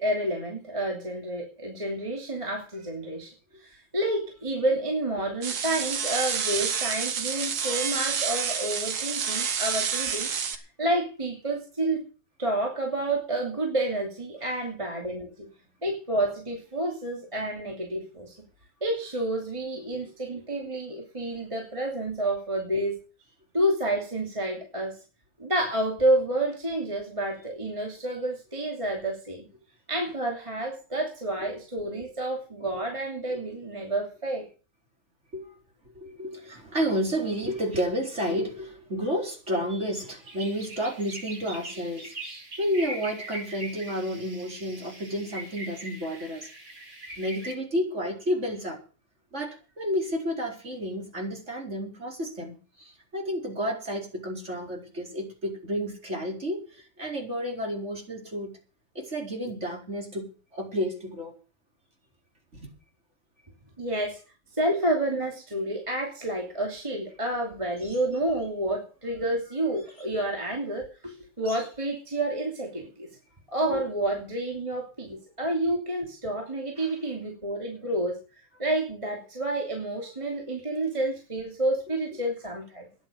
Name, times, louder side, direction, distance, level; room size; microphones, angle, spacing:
voice 1, 0.0-12.0 12.4-15.5 15.8-18.4 18.8-23.0 23.5-25.0 25.4-29.4 29.9-34.5 63.8-64.2 64.6-73.1 73.5-78.2 78.6-82.9, right 1 dB, 15° right, 2.8 m, -29 dB
sound 1, 5.4-10.5, right 7 dB, 75° right, 2.4 m, -29 dB
voice 2, 35.9-42.1 42.6-46.5 47.2-48.8 49.3-58.6 58.9-61.3 62.5-62.7 76.8-77.0 81.9-82.2, equal, 30° right, 4.7 m, -31 dB
sound 2, 40.2-47.5, right 1 dB, 50° right, 5.6 m, -41 dB
sound 3, 67.7-68.7 69.2-70.1 71.4-71.9 74.2-74.3, equal, 35° left, 7.8 m, -52 dB
13.5 x 10.5 x 6.7 m
omnidirectional pair, 2.3 m